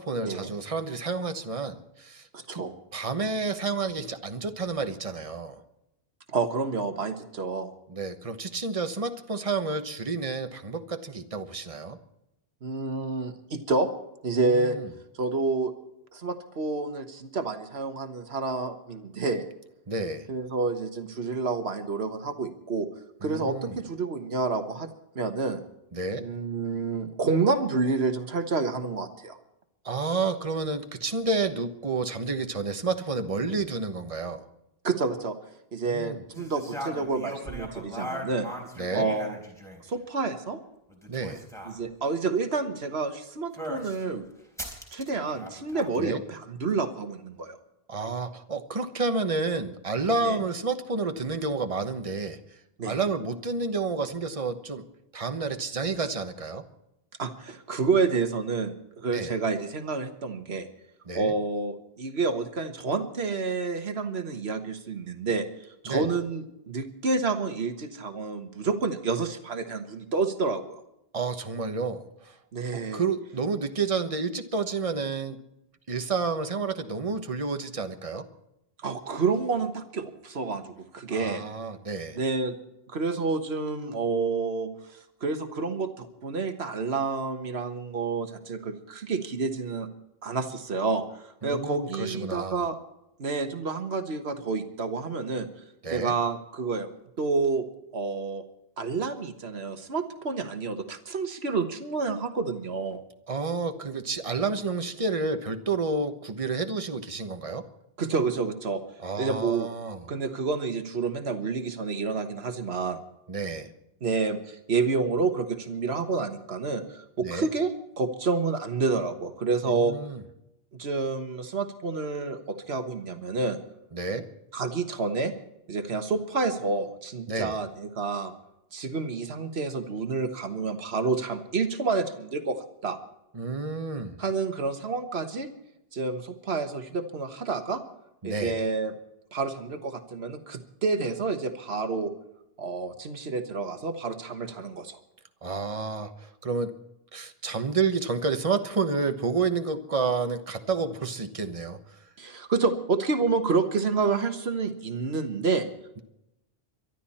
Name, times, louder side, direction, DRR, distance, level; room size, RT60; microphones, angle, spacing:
voice 1, 0.0-2.6 2.9-5.6 7.9-12.0 14.4-14.9 19.9-20.3 23.2-23.8 25.9-26.3 29.8-34.4 35.9-36.2 38.8-39.1 41.1-41.5 46.0-46.2 47.9-52.4 52.8-54.8 55.1-56.6 59.1-59.3 61.1-61.3 65.9-66.1 71.1-72.4 72.7-75.4 75.9-78.3 81.1-82.2 91.4-92.6 95.8-96.1 103.3-107.7 109.0-110.1 113.3-113.7 117.2-117.5 119.6-120.2 123.9-124.3 127.3-127.6 133.3-134.2 138.2-138.6 145.4-146.7 147.1-152.0, right 4 dB, 35° right, 8 dB, 1.3 m, -30 dB
voice 2, 2.3-2.7 6.3-7.7 12.6-13.9 14.2-14.8 15.2-15.7 16.1-19.4 20.3-22.9 23.2-24.9 25.1-25.6 26.2-29.4 34.8-35.3 35.7-38.5 38.9-39.4 39.8-40.6 41.6-44.2 44.9-47.6 50.2-50.4 52.8-53.0 57.2-60.7 61.1-65.4 65.8-70.8 72.5-73.0 78.8-81.4 82.1-82.6 82.9-89.9 90.2-92.8 93.2-95.5 95.9-96.9 97.2-97.7 97.9-98.4 98.8-103.0 108.0-108.8 109.2-109.7 110.1-113.0 114.0-117.7 118.0-119.9 120.7-123.6 124.5-125.3 125.7-128.3 128.7-133.0 134.2-135.5 135.9-137.8 138.2-138.9 139.3-142.1 142.6-145.0 152.2-155.7, right 4 dB, 90° right, 7 dB, 1.6 m, -29 dB
sound 1, 36.3-39.9 40.9-41.7 43.6-44.0 44.6-46.0, equal, 5° left, 4.4 m, -38 dB
23.5 x 12.5 x 4.3 m, 0.83 s
omnidirectional pair, 1.0 m